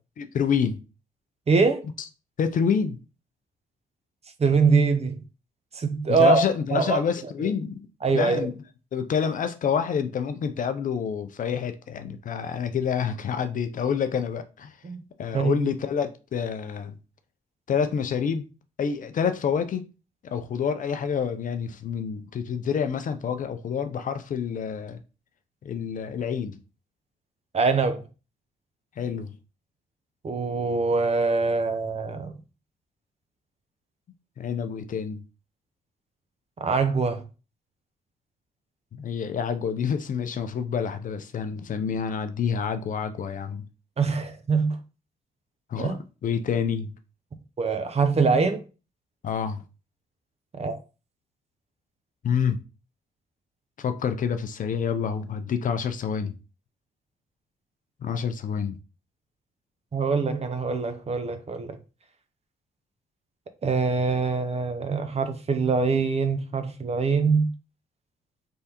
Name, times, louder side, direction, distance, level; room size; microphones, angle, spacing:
voice 1, 0.2-0.8 2.4-3.0 6.1-7.8 8.1-8.5 8.9-14.7 15.2-16.9 17.7-18.5 18.8-19.8 20.2-25.0 25.6-26.6 29.0-29.3 34.4-35.2 38.9-43.7 45.7-46.0 46.2-46.9 49.2-49.6 52.2-52.6 53.8-56.3 58.0-58.8, left 7 dB, 55° left, 0.6 m, -27 dB
voice 2, 1.5-1.8 4.4-5.2 5.7-6.4 6.7-7.0 8.0-8.5 14.8-15.0 15.3-15.7 27.5-28.0 30.2-32.3 36.6-37.2 44.0-44.8 45.8-45.9 47.6-48.6 50.6-50.8 59.9-61.8 63.6-67.5, right 4 dB, 40° right, 0.7 m, -23 dB
3.5 x 3.3 x 2.9 m
supercardioid pair, 50°, 17 cm